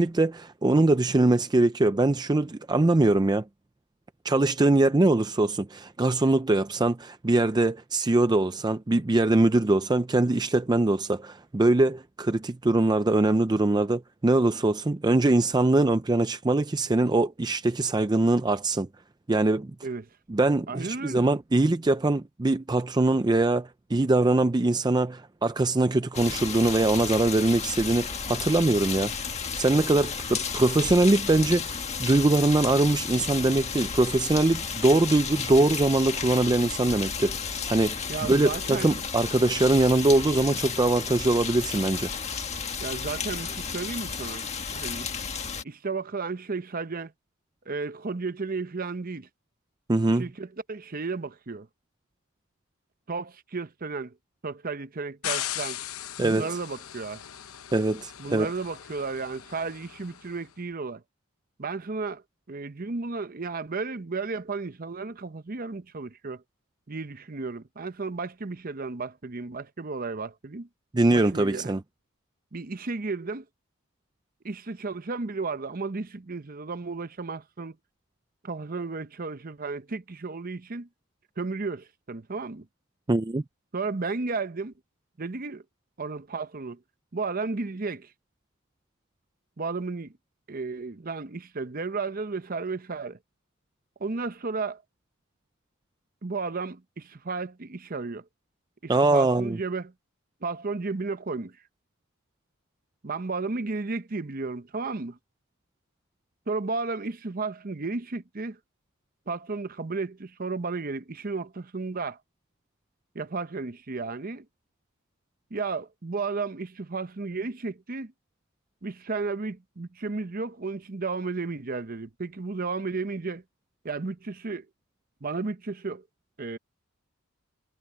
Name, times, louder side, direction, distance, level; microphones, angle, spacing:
voice 1, 0.0-3.4 4.2-18.9 19.3-19.7 20.3-29.1 29.6-42.1 49.9-50.2 56.2-56.6 57.7-58.5 70.9-71.8 83.1-83.4 98.9-99.6, right 2 dB, 20° right, 0.4 m, -23 dB
voice 2, 20.7-21.3 38.1-39.0 42.8-44.4 44.7-45.1 45.6-47.1 47.7-49.3 50.1-51.7 53.1-54.1 54.4-55.8 56.2-57.2 58.2-61.0 61.6-62.2 62.5-66.4 66.9-70.7 71.1-71.8 72.5-73.5 74.4-77.8 78.4-80.9 81.4-82.7 83.7-84.7 85.2-85.6 86.0-86.8 87.1-88.1 89.6-90.1 90.5-93.2 94.0-94.8 96.2-98.2 98.8-99.9 100.4-101.6 103.0-105.2 106.5-108.6 109.3-112.2 113.1-114.5 115.5-118.1 118.8-123.4 123.8-124.7 125.2-126.0 126.4-126.6, right 4 dB, 40° right, 0.7 m, -33 dB
sound 1, 26.1-45.6, left 6 dB, 30° left, 1.7 m, -33 dB
sound 2, 55.2-60.4, left 11 dB, 70° left, 0.8 m, -38 dB
head